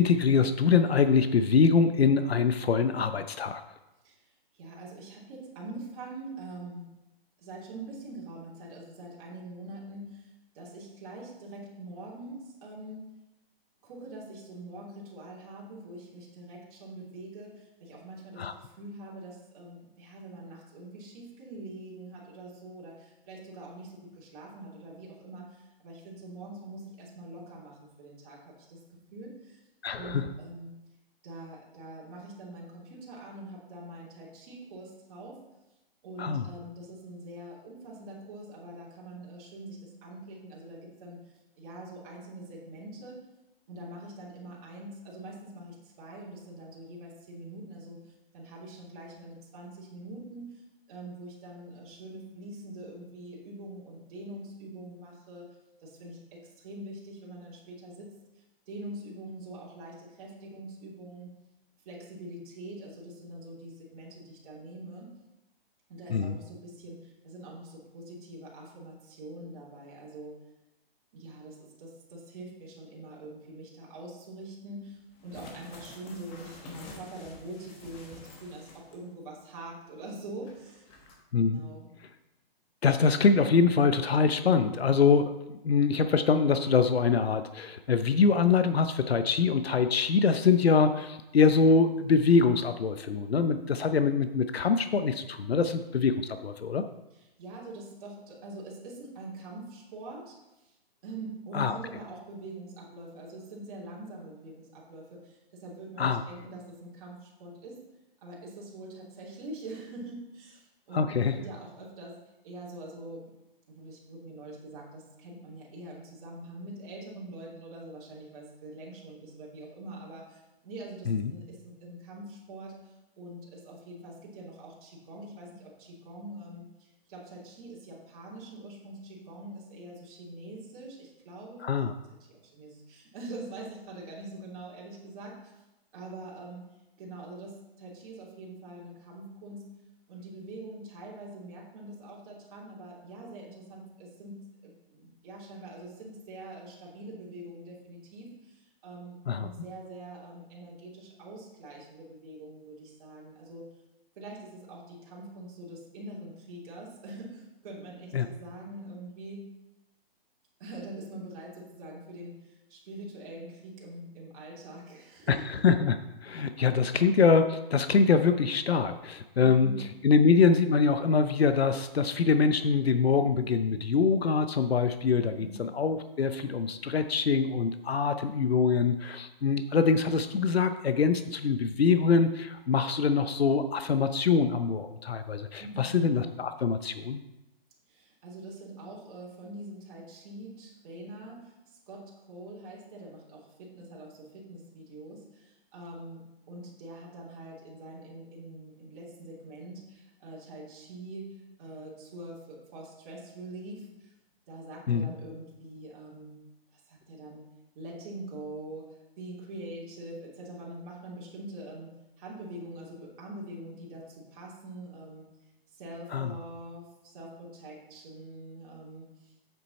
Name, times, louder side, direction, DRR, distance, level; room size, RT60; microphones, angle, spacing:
voice 1, 0.0-3.6 18.4-18.5 29.8-30.2 36.2-36.4 66.1-66.4 81.3-81.6 82.8-96.8 101.5-101.7 106.0-106.2 110.9-111.3 121.1-121.2 131.6-131.9 149.3-149.5 158.1-158.3 165.3-169.7 170.0-187.2 204.9-205.1 216.1-216.3, left 5 dB, 90° left, 9 dB, 0.7 m, -24 dB
voice 2, 4.6-6.9 7.4-13.1 13.8-28.8 29.1-29.6 30.0-30.7 31.2-35.4 36.0-41.2 41.6-43.2 43.7-50.6 50.9-55.5 55.8-58.1 58.7-61.3 61.8-65.1 65.9-70.4 71.1-80.8 81.5-81.9 97.4-100.3 101.0-107.8 108.2-112.2 112.4-113.3 113.7-131.8 132.3-135.5 135.9-136.6 137.0-139.7 140.1-153.6 154.2-159.4 160.6-165.6 169.4-169.8 175.4-175.6 185.6-186.0 187.9-204.1 204.5-206.4 206.9-207.4 207.7-215.2 215.7-219.3, right 1 dB, 40° right, -5 dB, 3.1 m, -44 dB
sound 1, 75.1-79.1 79.5-79.6 80.4-81.1, left 2 dB, 20° left, 1.3 m, -49 dB
8.1 x 7.0 x 4.2 m, 0.95 s
hypercardioid pair, 150°, 30 cm